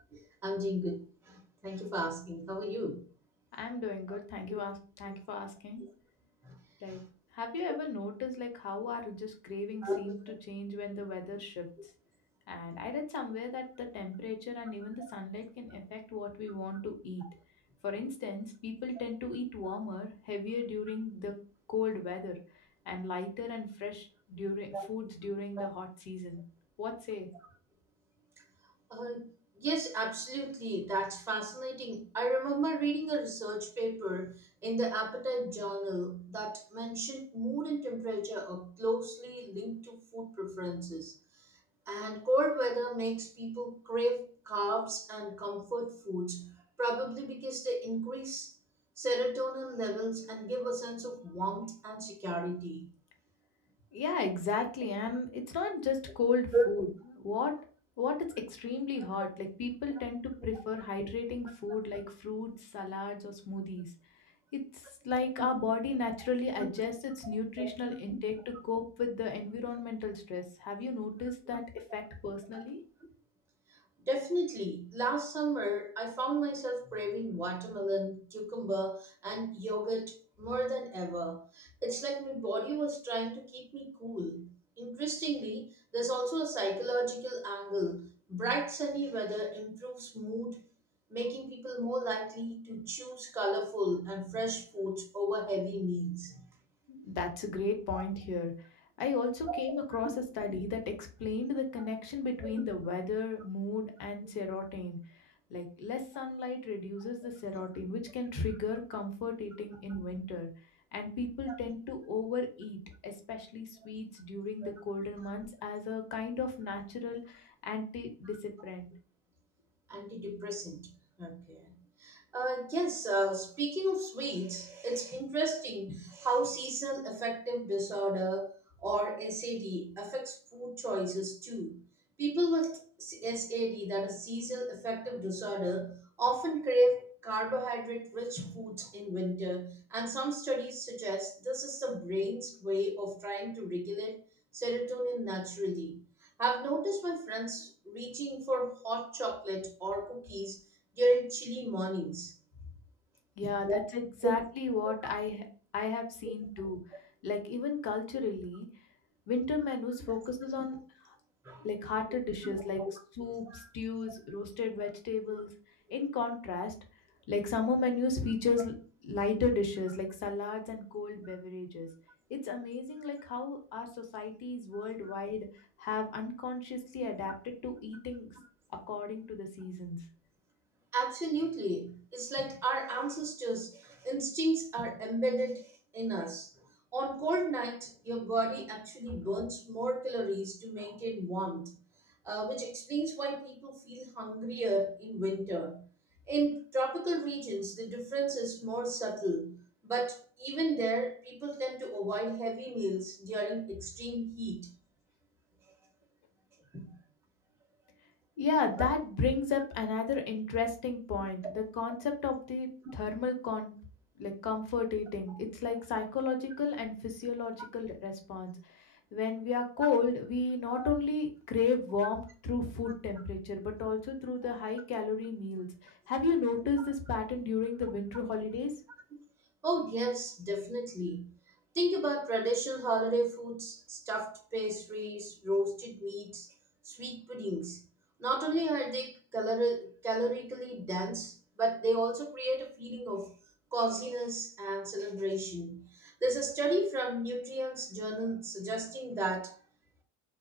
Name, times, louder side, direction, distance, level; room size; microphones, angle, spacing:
voice 1, 0.4-3.0 4.1-4.2 4.5-4.6 5.8-5.9 6.5-6.6 6.9-7.0 9.8-10.4 15.0-15.1 25.6-25.7 28.9-29.3 29.6-41.2 41.9-48.5 49.0-52.9 56.5-56.7 67.6-68.0 72.5-72.6 74.1-84.5 84.8-85.7 85.9-90.6 91.1-96.4 97.9-98.0 99.5-99.6 102.4-102.6 111.5-111.6 114.6-114.7 119.9-120.9 121.2-128.6 128.8-131.8 132.2-144.2 144.5-146.0 146.4-150.6 151.0-152.3 153.4-153.8 154.2-154.3 154.8-155.1 161.4-161.6 162.8-162.9 163.5-163.7 165.3-165.4 174.8-175.1 180.9-186.5 186.9-191.8 192.2-195.8 196.3-204.7 206.7-206.9 219.8-219.9 220.7-220.9 226.8-226.9 229.6-231.3 231.7-236.5 236.8-237.8 238.2-243.3 243.7-249.6, right 1 dB, 5° right, 0.4 m, -34 dB
voice 2, 3.6-5.8 6.8-7.0 7.3-10.1 10.5-11.7 12.5-17.2 17.8-21.3 21.7-22.4 22.9-26.4 26.8-27.3 53.9-57.5 58.0-63.9 64.5-64.6 65.0-71.6 71.9-72.8 96.9-98.5 99.0-105.0 105.5-110.5 110.9-118.9 153.4-155.4 155.7-157.0 157.2-158.7 159.3-160.8 161.6-162.8 163.2-165.5 165.9-166.7 167.3-168.7 169.0-171.9 172.3-175.5 175.8-178.3 178.9-180.0 208.4-213.7 214.2-228.7, left 4 dB, 55° left, 0.7 m, -34 dB
2.3 x 2.0 x 2.5 m
supercardioid pair, 90°, 44 cm